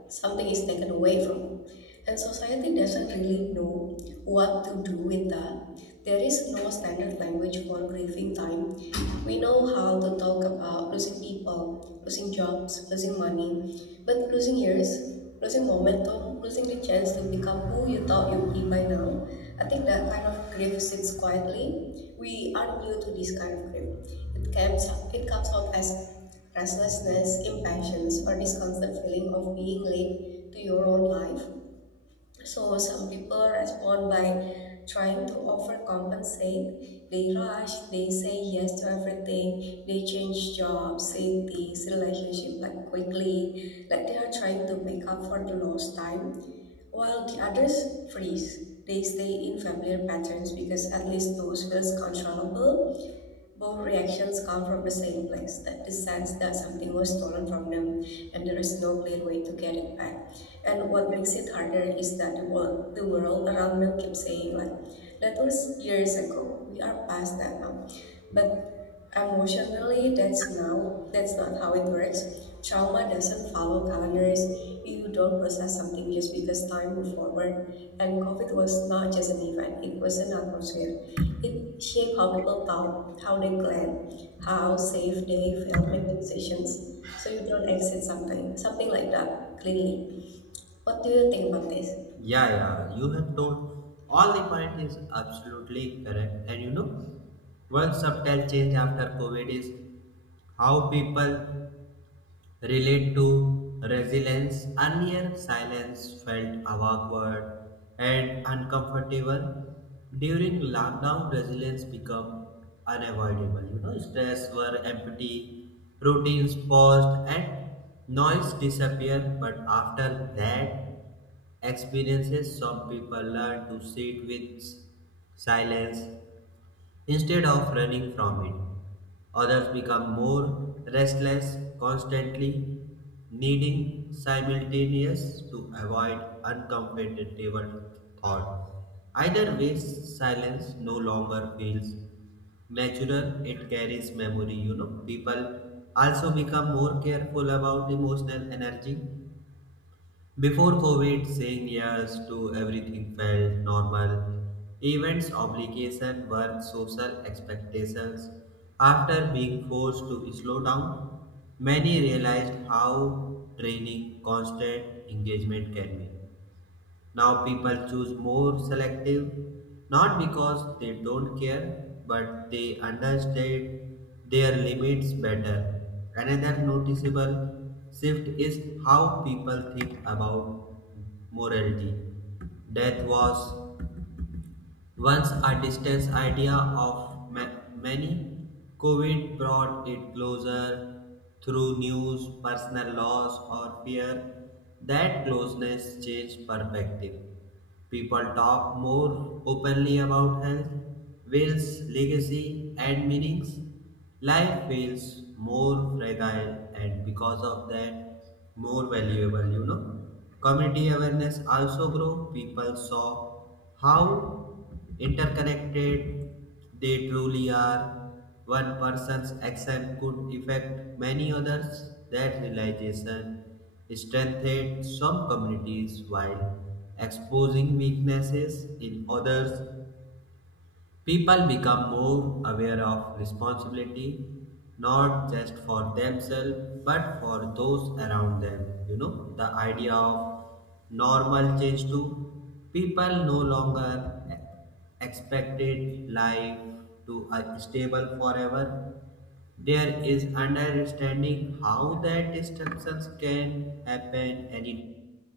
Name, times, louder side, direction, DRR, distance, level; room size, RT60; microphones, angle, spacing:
voice 1, 0.1-1.5 1.8-11.7 12.0-15.0 15.3-26.0 26.5-30.1 30.5-31.4 32.4-36.6 37.1-46.3 46.9-47.8 48.1-48.6 48.9-68.5 69.1-77.6 78.0-81.5 81.8-82.9 83.2-84.0 84.4-86.8 87.2-89.3 89.6-90.0 90.9-91.9, left 2 dB, 80° left, 7 dB, 6.8 m, -28 dB
voice 2, 92.2-93.6 94.1-96.9 97.7-99.7 100.6-101.5 102.6-103.5 103.8-107.5 108.0-109.5 110.1-112.4 112.9-115.5 116.0-117.5 118.1-120.7 121.6-124.7 125.5-126.0 127.1-128.6 129.3-130.6 130.9-132.6 133.3-133.9 134.2-137.7 138.2-138.5 139.1-141.9 142.7-145.5 145.9-149.0 150.4-154.2 154.8-158.2 158.8-161.0 161.6-163.2 163.6-166.1 167.1-169.3 169.9-171.7 172.0-173.7 174.2-175.7 176.1-177.4 178.0-180.5 180.9-182.0 182.7-183.5 185.0-188.2 188.8-190.9 191.5-194.3 194.8-197.1 197.9-200.7 201.3-203.5 204.2-208.0 208.6-209.8 210.4-213.3 213.8-214.3 215.0-216.1 216.7-217.9 218.5-220.7 221.0-221.8 222.1-223.3 223.9-226.5 227.0-229.6 231.1-234.2 234.8-240.3 240.9-242.1 242.7-244.4 245.0-245.8 246.1-246.6 247.1-248.7 249.6-254.8, right 2 dB, 85° right, 7 dB, 3.4 m, -27 dB
24.0 x 23.0 x 9.6 m, 1.1 s
head